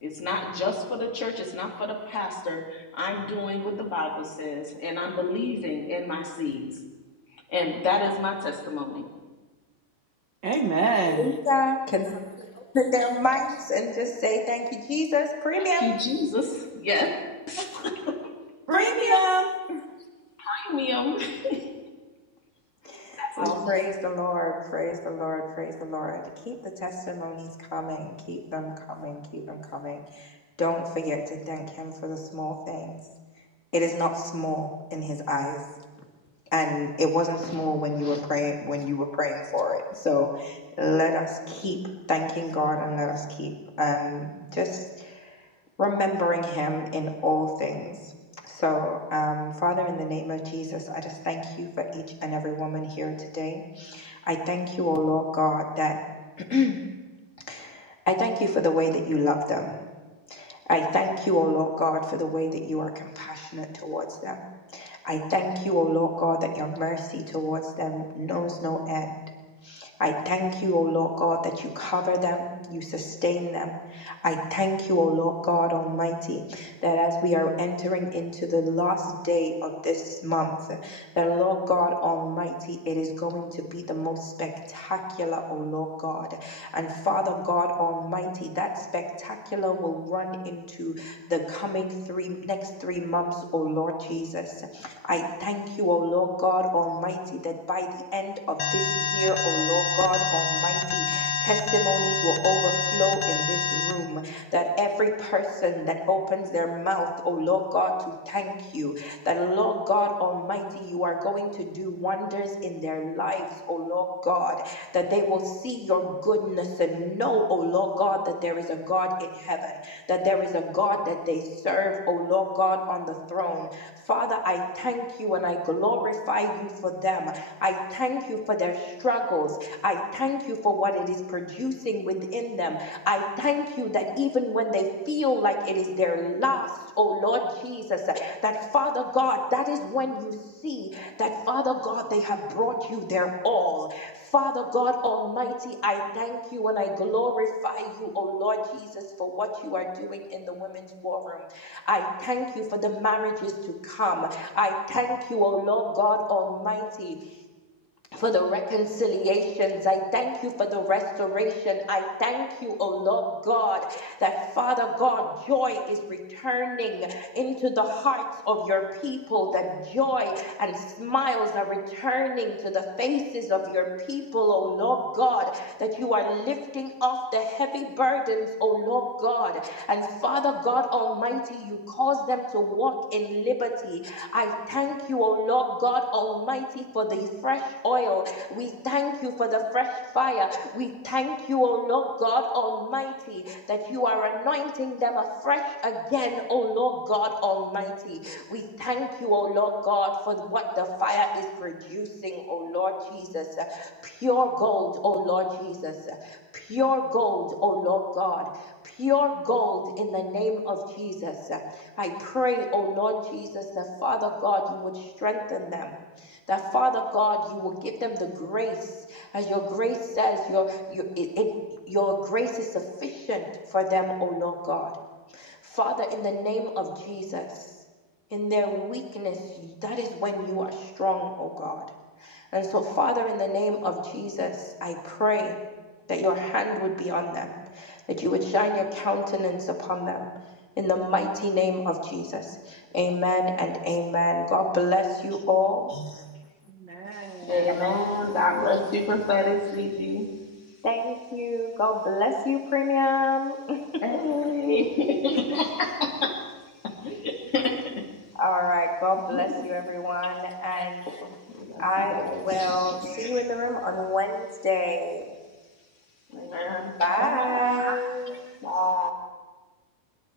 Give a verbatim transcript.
It's not just for the church, it's not for the pastor. I'm doing what the Bible says, and I'm believing in my seeds. And that is my testimony. Amen. Can open their mics and just say thank you, Jesus. Premium. Thank you, Jesus. Yes. Premium. Premium. Oh, praise the Lord, praise the Lord, praise the Lord. Keep the testimonies coming, keep them coming, keep them coming. Don't forget to thank him for the small things. It is not small in his eyes. And it wasn't small when you were praying when you were praying for it. So let us keep thanking God, and let us keep um, just remembering him in all things. So, um, Father, in the name of Jesus, I just thank you for each and every woman here today. I thank you, oh Lord God, that I thank you for the way that you love them. I thank you, oh Lord God, for the way that you are compassionate towards them. I thank you, O Lord God, that your mercy towards them knows no end. I thank you, O Lord God, that you cover them, you sustain them. I thank you, O Lord God Almighty, that as we are entering into the last day of this month, that Lord God Almighty, it is going to be the most spectacular, O Lord God. And Father God Almighty, that spectacular will run into the coming three next three months, O Lord Jesus. I thank you, O Lord God Almighty, that by the end of this year, O Lord God Almighty, testimonies will overflow in this room, that every person that opens their mouth, oh Lord God, to thank you, that Lord God Almighty, you are going to do wonders in their lives, oh Lord God, that they will see your goodness and know, oh Lord God, that there is a God in heaven, that there is a God that they serve, oh Lord God, on the throne. Father, I thank you and I glorify you for them. I thank you for their struggles. I thank you for what it is producing within them. I thank you that even when they feel like it is their last, oh Lord Jesus, that Father God, that is when you see that Father God, they have brought you their all. Father God Almighty, I thank you and I glorify you, oh Lord Jesus, for what you are doing in the women's war room. I thank you for the marriages to come. I thank you, oh Lord God Almighty, for the reconciliations. I thank you for the restoration. I thank you, oh Lord God, that Father God, joy is returning into the hearts of your people, that joy and smiles are returning to the faces of your people, oh Lord God, that you are lifting off the heavy burdens, oh Lord God, and Father God Almighty, you cause them to walk in liberty. I thank you, oh Lord God Almighty, for the fresh oil. We thank you for the fresh fire. We thank you, O Lord God Almighty, that you are anointing them afresh again, O Lord God Almighty. We thank you, O Lord God, for what the fire is producing, O Lord Jesus. Pure gold, O Lord Jesus. Pure gold, O Lord God. Pure gold in the name of Jesus. I pray, O Lord Jesus, that Father God, you would strengthen them. That Father God, you will give them the grace, as your grace says, your, your, it, it, your grace is sufficient for them, O Lord God. Father, in the name of Jesus, in their weakness, that is when you are strong, O God. And so, Father, in the name of Jesus, I pray that your hand would be on them, that you would shine your countenance upon them, in the mighty name of Jesus. Amen and amen. God bless you all. Amen. God bless you, prophetic Gigi. Thank you. God bless you, Premium. Hey. All right. God bless you, everyone. And I will see you in the room on Wednesday. Amen. Bye. Bye.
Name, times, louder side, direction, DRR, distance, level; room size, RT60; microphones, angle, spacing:
voice 1, 0.0-6.7 7.5-9.1 15.5-17.1 17.5-18.2 20.4-21.7 23.2-23.6 247.5-250.3 254.0-256.3 256.8-258.1 259.3-259.6 260.2-260.3 261.1-262.7 266.3-266.9 268.6-269.1, left 3 dB, 45° left, 3 dB, 3.2 m, -28 dB
voice 2, 10.4-11.3 17.6-17.8 18.7-19.5 247.0-247.8 255.3-255.4 267.2-268.0, right 2 dB, 65° right, 5 dB, 1.1 m, -25 dB
voice 3, 11.1-12.2 12.7-15.9 18.7-19.2 19.7-19.8 22.8-30.3 30.6-33.0 33.7-35.6 36.5-41.8 42.1-45.4 45.8-48.1 48.4-56.0 56.4-56.8 57.5-59.7 60.3-64.4 64.7-69.1 69.6-136.7 137.0-140.4 140.6-157.2 158.1-215.9 216.2-221.5 221.9-223.5 223.7-224.9 225.3-227.7 228.3-231.8 232.2-235.6 236.1-240.3 240.8-246.0 247.7-247.8 248.3-248.8 250.8-253.8 258.4-261.1 261.8-265.4 267.0-268.3, left 2 dB, 25° left, 3 dB, 2.1 m, -27 dB
Alarm, 98.6-103.9, left 8 dB, 60° left, 1.9 m, -26 dB
25.5 x 23.5 x 4.6 m, 1.3 s
omnidirectional pair, 3.9 m